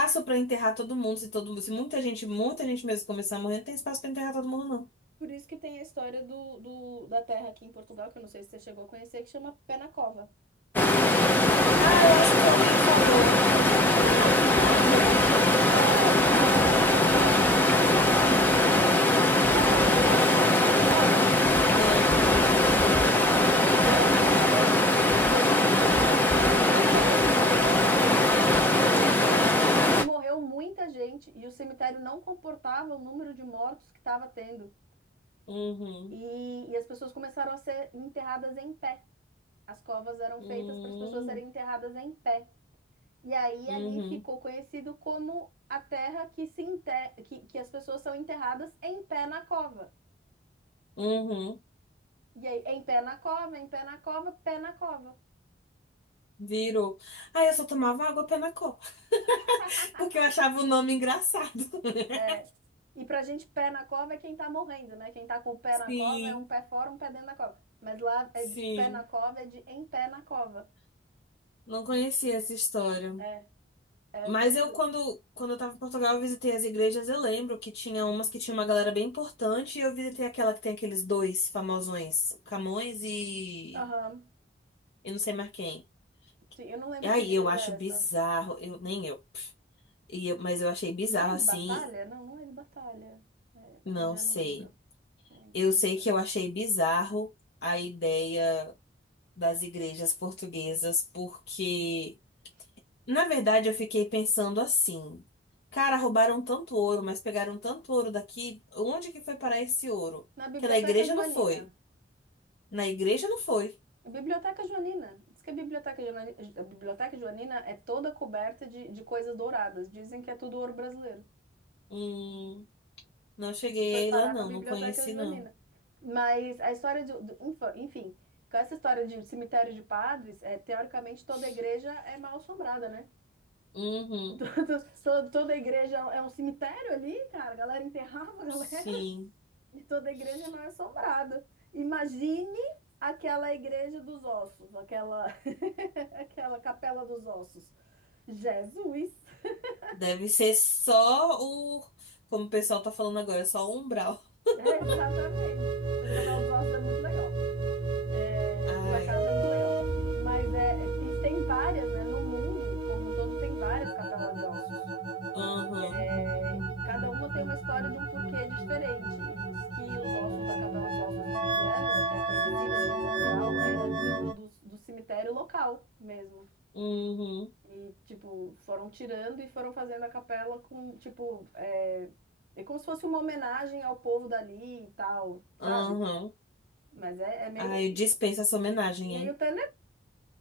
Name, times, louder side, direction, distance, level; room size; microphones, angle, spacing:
voice 1, 0.0-4.9 11.8-15.3 21.7-22.4 35.5-36.1 40.4-41.4 43.7-44.2 51.0-51.6 56.4-62.2 65.9-66.4 68.6-68.9 71.7-73.2 74.3-83.8 85.0-85.8 87.0-89.5 90.1-91.8 93.9-94.7 95.5-97.3 97.6-98.7 99.4-102.1 103.1-105.2 105.7-110.2 110.6-111.6 112.7-113.7 121.9-122.6 123.4-125.4 133.7-134.4 138.9-139.3 150.0-151.9 152.3-154.2 154.5-154.8 156.0-156.4 158.7-159.1 165.3-166.0 176.7-177.5 185.6-186.3 187.6-189.3, left 2 dB, 65° left, 0.8 m, -29 dB
voice 2, 5.2-10.3 14.1-14.3 15.7-18.9 19.5-21.2 23.0-29.5 29.8-33.8 34.1-34.7 36.1-39.0 39.7-42.5 43.2-49.9 52.3-55.1 59.6-60.2 62.1-62.5 62.9-67.6 67.8-70.7 73.2-73.4 74.1-74.8 83.7-84.3 86.6-88.1 91.1-93.2 93.5-94.7 95.3-95.8 110.4-111.7 114.0-121.3 123.9-125.5 126.0-128.2 128.5-133.1 134.3-139.0 139.7-141.4 141.7-147.5 148.3-150.0 154.6-155.7 156.0-157.3 158.1-159.8 160.2-164.6 165.8-176.4 177.7-182.1 182.6-185.9 186.9-188.0 189.0-189.7, right 3 dB, 55° right, 1.0 m, -35 dB
Stream, 10.8-30.0, left 1 dB, 10° left, 0.5 m, -22 dB
sound 1, 154.8-174.3, right 3 dB, 30° right, 0.7 m, -32 dB
3.1 x 2.5 x 4.3 m
head